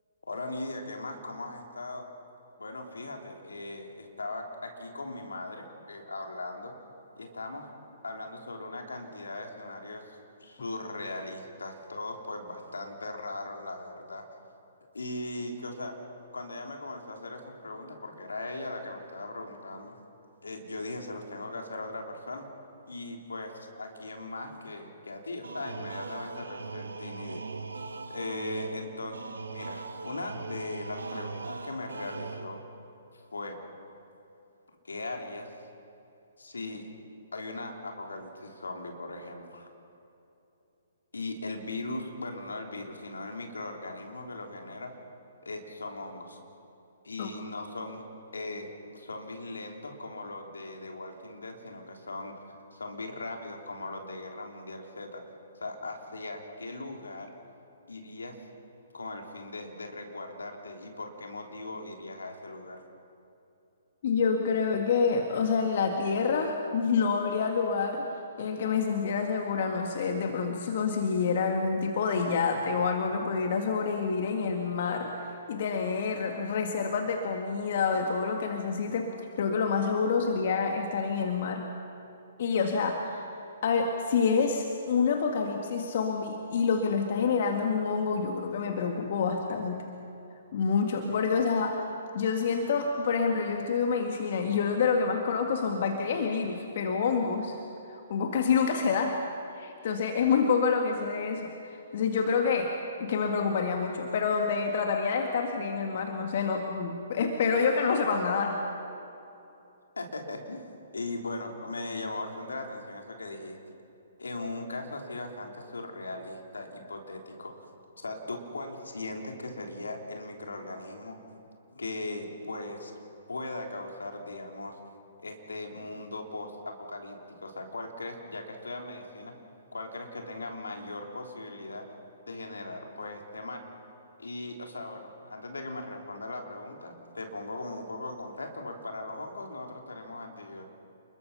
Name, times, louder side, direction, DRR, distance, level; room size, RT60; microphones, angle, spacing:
voice 1, 0.3-2.1 2.6-6.7 7.1-7.7 8.0-14.3 14.9-15.9 16.3-20.0 20.4-22.5 22.8-27.4 28.1-32.6 33.1-33.6 34.8-35.5 36.4-36.9 37.3-39.7 41.1-44.9 45.4-46.4 47.0-48.0 48.3-52.4 52.7-55.2 55.6-57.3 57.9-58.4 58.9-62.8 110.0-110.6 110.9-113.6 114.2-117.7 118.0-121.2 121.7-122.9 123.3-124.8 125.2-129.4 129.7-131.8 132.3-133.6 134.2-140.7, left 2 dB, 80° left, 2 dB, 3.3 m, -39 dB
sound 1, 25.4-32.8, right 4 dB, 80° right, 1.6 m, -40 dB
voice 2, 64.0-68.1 68.4-81.7 82.4-83.3 83.6-89.9 90.5-97.6 97.9-99.2 99.5-108.6, left 5 dB, 55° left, 3 dB, 1.8 m, -28 dB
30.0 x 21.5 x 5.7 m, 2.8 s
figure-of-eight pair, 125°, 0 cm